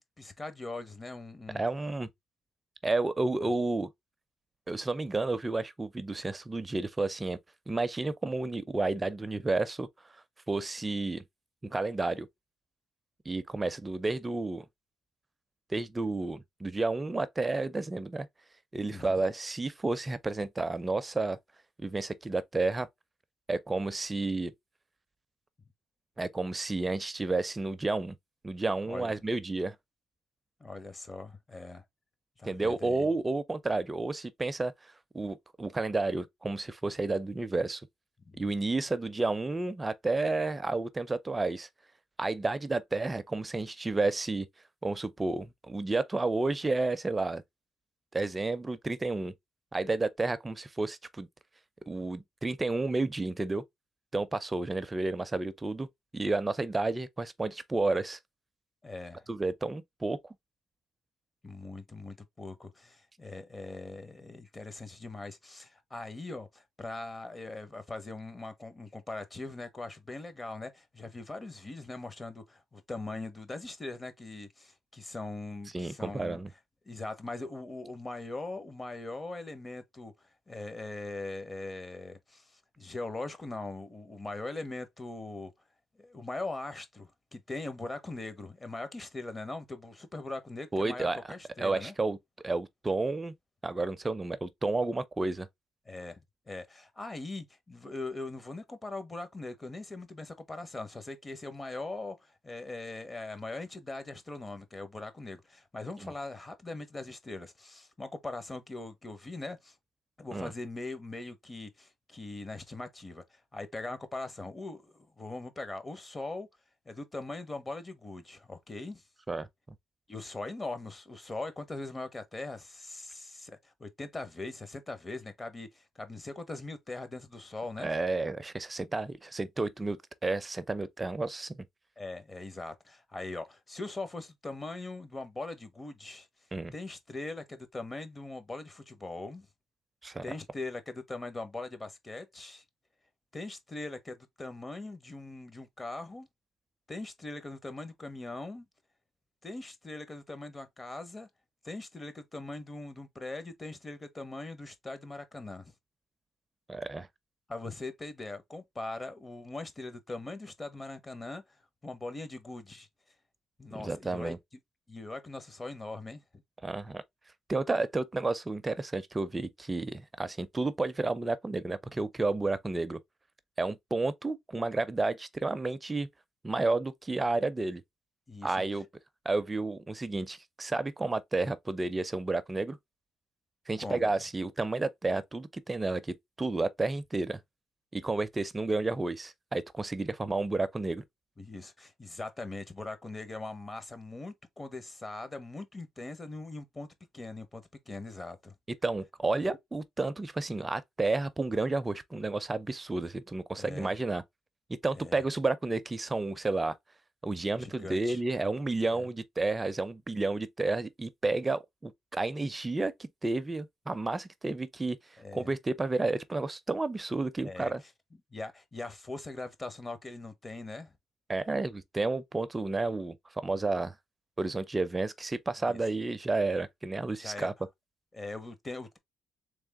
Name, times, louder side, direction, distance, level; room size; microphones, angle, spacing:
voice 1, 0.0-1.6 3.4-3.5 18.9-19.2 28.9-29.1 30.6-31.8 32.4-33.1 38.3-38.5 58.8-59.3 61.4-76.4 76.8-80.1 80.5-85.5 85.9-91.9 95.8-109.7 110.2-116.5 116.9-119.0 120.1-127.9 132.0-136.3 136.7-139.5 140.2-142.6 143.3-146.3 146.9-148.7 149.4-151.3 151.6-155.7 157.5-161.4 161.8-162.9 163.6-164.3 164.9-166.2 178.3-178.6 183.8-184.1 191.4-196.9 197.1-198.5 203.6-203.9 204.9-205.2 207.6-208.2 209.0-209.1 215.2-215.5 217.4-217.7 218.3-220.9 225.6-225.8 227.2-227.5 228.1-229.0, left 2 dB, 25° left, 1.0 m, -41 dB
voice 2, 1.5-2.1 2.8-3.9 4.7-7.4 7.7-9.9 10.5-11.2 11.6-12.3 13.3-14.7 15.7-18.3 18.7-21.4 21.8-22.9 23.5-24.5 26.2-28.1 28.4-29.8 32.4-34.7 35.1-37.8 38.4-41.7 42.2-44.5 44.8-47.4 48.1-49.3 49.7-51.3 51.9-53.6 54.1-55.9 56.1-58.2 59.3-60.3 75.7-76.5 90.7-91.2 91.6-92.2 92.4-93.3 93.6-95.5 106.0-106.1 110.3-110.5 119.3-119.5 127.8-130.0 130.2-131.6 136.5-136.7 140.0-140.2 156.7-157.1 163.7-164.4 166.6-167.0 167.5-173.0 173.6-176.1 176.4-177.8 178.4-178.9 179.3-182.8 183.7-187.4 187.9-191.0 198.8-204.2 204.7-206.8 207.2-215.0 215.3-217.8 221.3-223.9 224.4-227.5, right 3 dB, 20° right, 0.5 m, -31 dB
3.5 x 3.5 x 3.4 m
cardioid pair, 90°, 0 cm